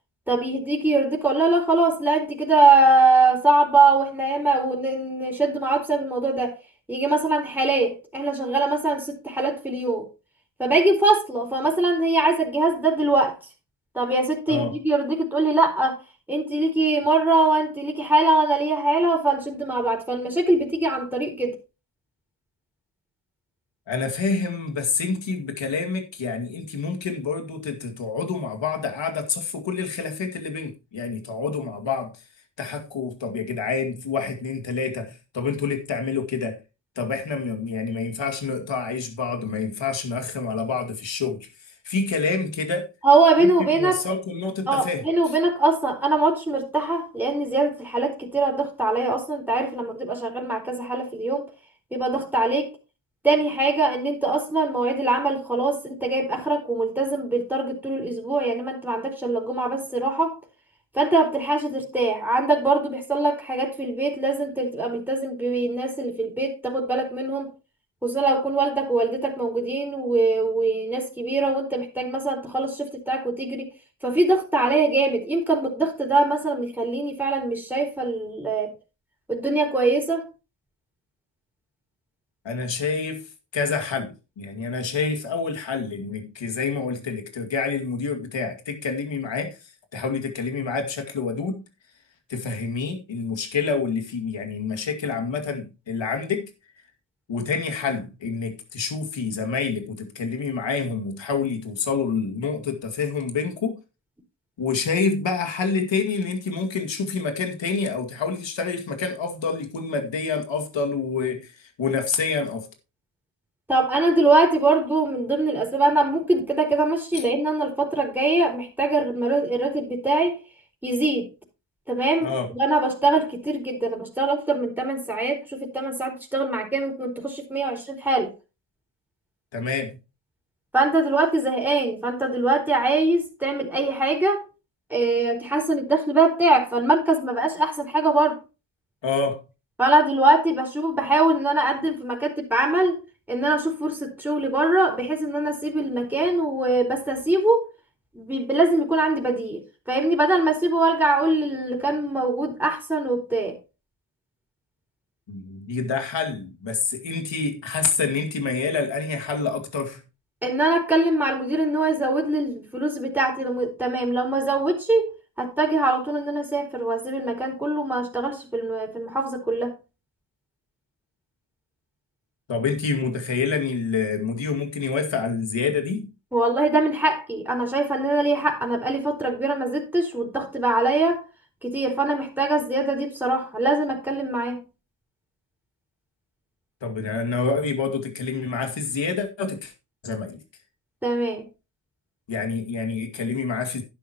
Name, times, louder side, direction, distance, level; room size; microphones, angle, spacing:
voice 1, 0.3-6.5 6.9-10.1 10.6-13.4 13.9-16.0 16.3-21.5 43.0-44.0 44.7-51.5 51.9-52.7 53.2-60.3 60.9-67.5 68.0-73.7 74.0-78.7 79.3-80.2 113.7-120.4 120.8-121.3 121.9-128.3 130.7-134.5 134.9-138.4 139.8-143.0 143.3-147.7 148.1-149.6 149.9-153.6 160.4-169.7 176.3-181.2 181.6-184.6 191.0-191.4, right 2 dB, 5° right, 4.3 m, -22 dB
voice 2, 23.9-32.1 32.6-36.6 37.0-41.5 41.8-42.9 43.4-45.3 82.4-83.3 83.5-89.6 89.9-91.6 92.3-96.5 97.3-103.8 104.6-112.7 117.1-117.2 122.2-122.5 129.5-130.0 139.0-139.4 155.3-160.0 172.5-176.1 186.8-189.7 190.0-190.4 192.3-193.8, left 5 dB, 85° left, 2.3 m, -27 dB
11.5 x 11.0 x 3.0 m
cardioid pair, 75°, 43 cm